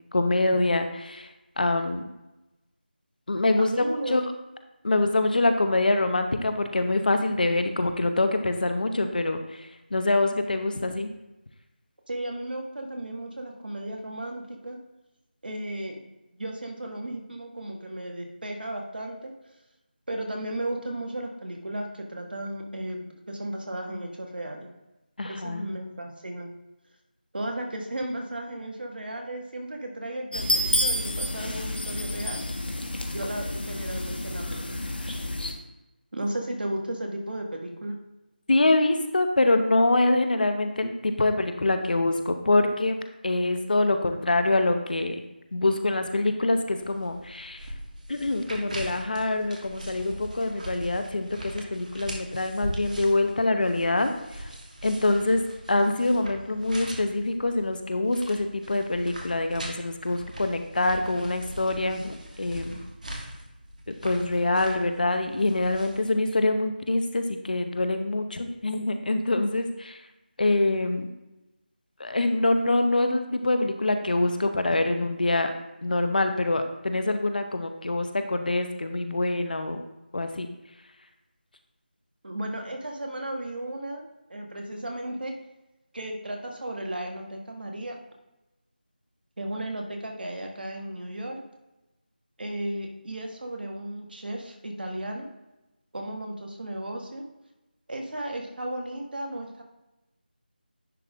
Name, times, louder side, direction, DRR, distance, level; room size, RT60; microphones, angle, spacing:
voice 1, 0.1-1.3 1.6-2.1 3.3-4.2 4.8-11.1 25.2-25.7 38.5-45.2 45.5-47.7 48.1-54.5 54.8-55.4 55.7-62.8 63.9-70.0 70.4-71.1 72.0-75.5 75.8-79.8 80.1-80.5, left 2 dB, 60° left, 7 dB, 0.8 m, -25 dB
voice 2, 3.6-4.2 12.1-14.8 15.4-16.0 16.4-19.3 20.1-24.7 25.2-26.5 27.3-32.4 33.1-34.7 36.1-37.9 82.2-85.3 85.9-88.0 89.4-91.4 92.4-95.3 95.9-97.2 97.9-99.6, right 1 dB, 65° right, 2 dB, 1.6 m, -34 dB
sound 1, 30.3-35.5, left 1 dB, 75° left, 1.2 m, -29 dB
sound 2, 46.8-66.0, right 1 dB, 50° right, 1.4 m, -41 dB
10.0 x 3.6 x 3.7 m, 0.98 s
figure-of-eight pair, 170°, 5 cm